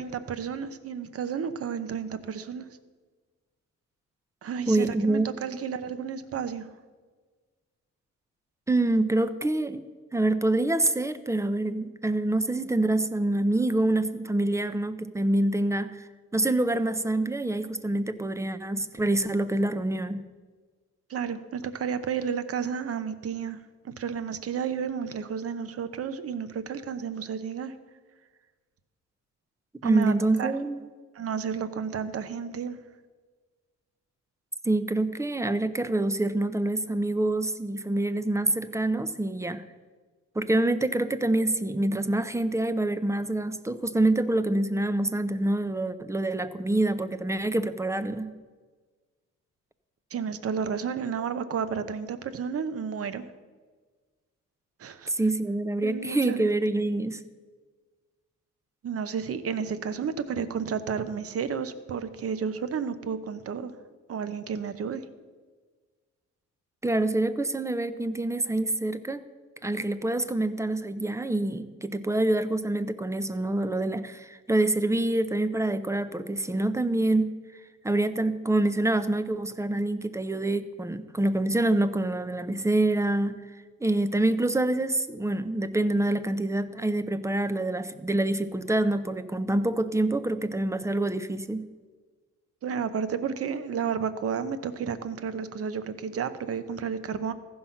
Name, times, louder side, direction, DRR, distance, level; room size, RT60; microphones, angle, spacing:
voice 1, 0.0-2.7 4.4-6.7 21.1-27.7 29.8-30.1 30.4-30.5 31.2-32.8 50.1-53.2 54.8-55.1 55.8-56.5 58.8-63.7 64.1-65.0 92.6-97.3, right 7 dB, 50° right, 12 dB, 0.8 m, -32 dB
voice 2, 4.7-5.3 8.7-9.9 10.1-16.1 16.3-20.2 29.8-30.9 34.6-39.6 40.4-48.3 55.1-57.2 66.8-69.3 69.6-77.4 77.8-83.5 83.8-91.7, right 2 dB, 10° right, 12 dB, 0.6 m, -26 dB
15.0 x 5.6 x 5.7 m, 1.4 s
cardioid pair, 90°, 30 cm